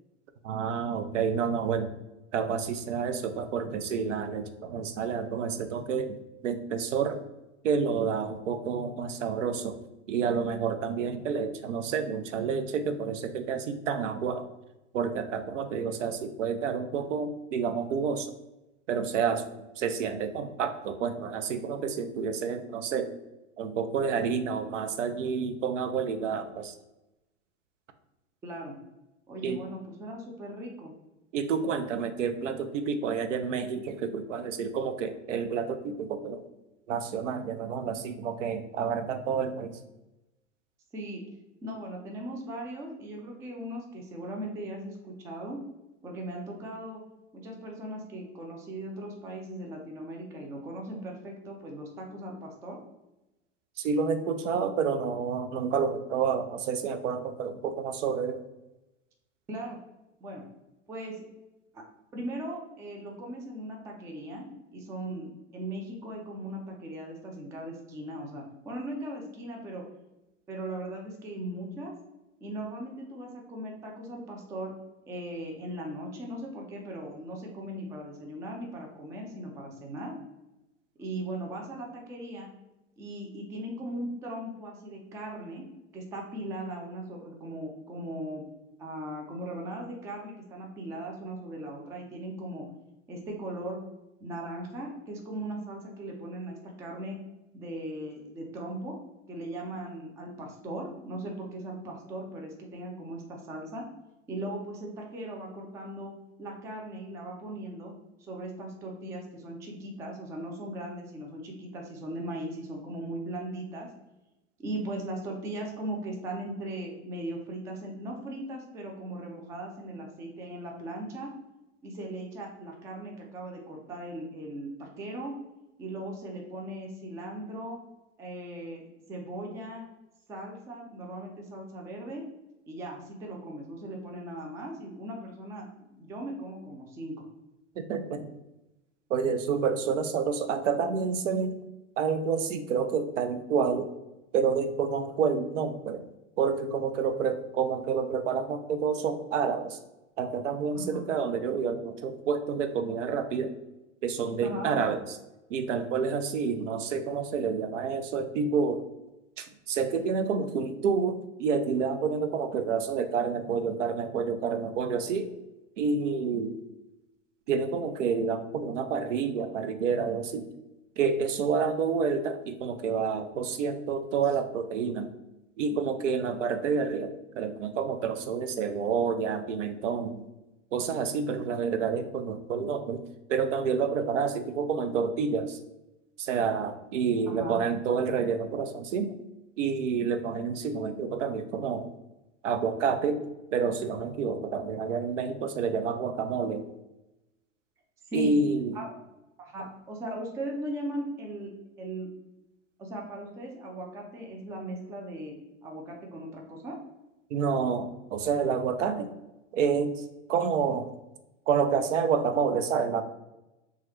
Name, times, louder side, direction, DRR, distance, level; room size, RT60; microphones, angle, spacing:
voice 1, 0.4-1.9 2.3-6.2 6.4-7.2 7.6-9.8 10.1-14.5 14.9-18.3 18.9-19.5 19.8-23.1 23.6-26.7 29.4-29.6 31.3-36.4 36.9-39.8 53.8-58.4 137.8-138.3 139.1-141.6 142.0-143.9 144.3-146.0 146.4-149.8 150.2-153.5 154.0-155.2 155.5-158.8 159.4-165.3 165.8-166.6 167.5-170.5 171.0-175.1 175.6-180.2 180.7-183.0 183.3-185.6 186.2-189.1 189.6-191.9 192.4-193.2 193.5-196.6 198.1-198.8 207.3-209.1 209.5-210.9 211.5-213.0, right 6 dB, 80° right, 9 dB, 0.5 m, -29 dB
voice 2, 28.4-28.8 29.3-30.9 40.9-41.2 41.6-45.6 46.0-47.0 47.3-52.8 59.5-59.8 60.2-60.4 60.9-61.2 62.1-64.5 64.7-69.8 70.5-71.9 72.4-74.7 75.1-80.1 81.0-82.5 83.0-85.7 85.9-88.4 88.8-92.7 93.1-93.8 94.2-97.2 97.5-99.0 99.3-103.8 104.3-106.1 106.4-107.9 108.2-113.9 114.6-121.3 121.8-125.3 125.8-127.8 128.2-129.8 130.3-132.2 132.7-137.3 150.7-151.1 154.4-154.7 187.3-187.6 198.1-198.3 198.7-199.0 199.4-201.5 201.8-202.1 202.8-205.3 205.6-206.8, right 1 dB, 10° right, 0 dB, 0.3 m, -38 dB
3.1 x 2.3 x 3.0 m, 0.96 s
hypercardioid pair, 110°, 37 cm